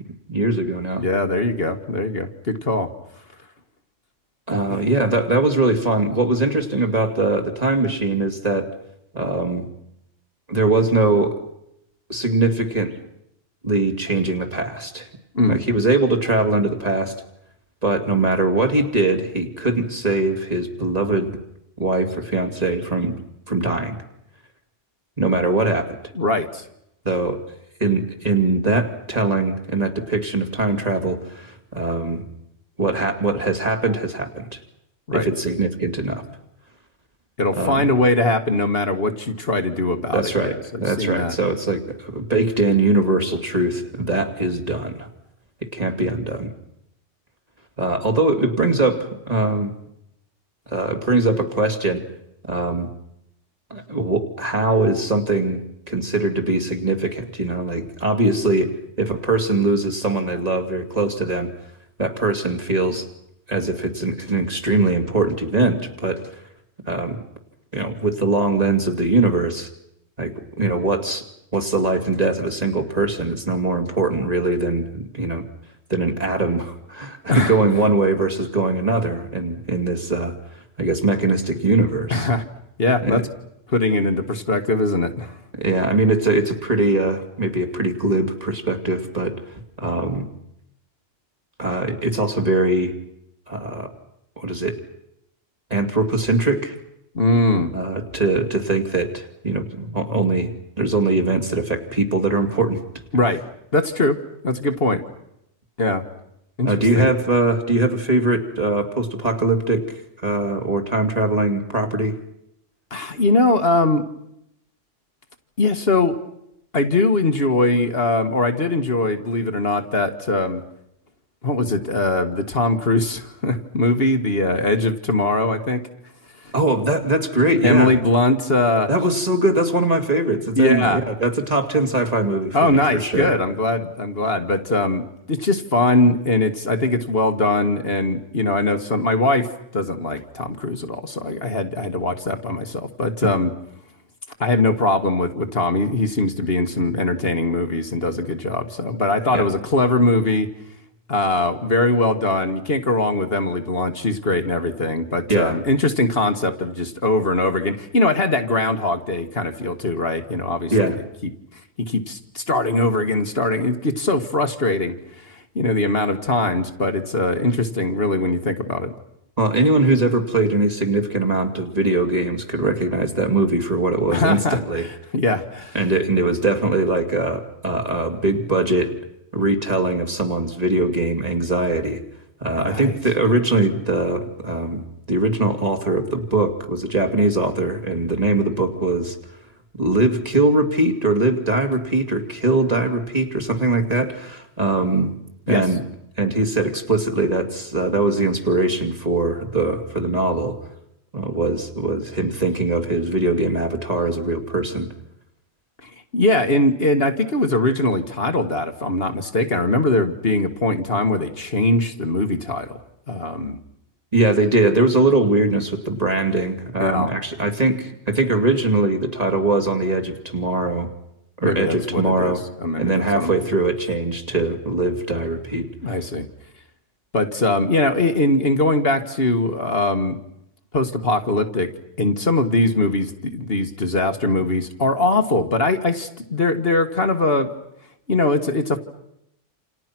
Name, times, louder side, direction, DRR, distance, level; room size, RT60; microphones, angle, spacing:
voice 1, 0.3-1.0 4.5-8.7 9.1-9.7 10.5-11.4 12.1-12.9 13.6-15.1 15.5-17.1 17.8-21.4 21.8-23.2 23.5-24.0 25.2-25.9 27.0-27.4 27.8-32.2 32.8-34.6 35.1-36.2 37.6-37.8 40.1-45.1 45.6-46.5 47.8-49.7 50.7-52.0 52.5-52.9 53.7-55.6 55.9-61.5 62.0-63.1 63.5-66.2 66.9-67.2 67.7-69.7 70.2-71.2 71.5-75.4 75.9-80.3 80.8-82.3 83.0-83.2 85.6-89.4 89.8-90.3 91.6-92.9 93.5-93.9 94.4-94.8 95.7-96.8 97.7-100.5 100.8-102.8 106.6-112.1 126.5-128.0 128.9-133.3 149.3-149.5 155.3-155.6 160.7-161.0 169.4-174.9 175.7-178.9 179.3-182.0 182.4-189.2 189.8-195.1 195.5-195.8 196.2-200.6 201.1-204.9 214.1-220.9 221.4-222.4 222.8-225.7, right 2 dB, 30° right, 5 dB, 2.9 m, -21 dB
voice 2, 1.0-2.9 4.7-4.8 15.3-15.6 26.2-26.6 35.1-35.3 37.4-41.4 77.3-77.6 82.1-82.4 82.8-83.3 83.7-85.4 97.2-97.7 103.1-103.4 103.7-104.2 104.4-105.0 105.8-106.0 106.6-107.1 112.9-114.0 115.6-116.2 116.7-120.6 121.4-125.8 126.4-126.5 127.6-128.9 130.6-131.0 132.5-143.5 144.4-150.5 151.1-160.9 161.2-161.3 161.8-168.9 174.1-175.8 182.6-183.0 195.5-195.7 205.8-212.8 213.1-213.6 216.8-217.1 221.4-223.3 225.8-226.3 227.1-230.2 230.7-231.7 232.0-237.5 238.1-238.8, left 2 dB, 50° left, 7 dB, 1.9 m, -21 dB
28.5 x 28.5 x 6.1 m, 0.80 s
omnidirectional pair, 1.3 m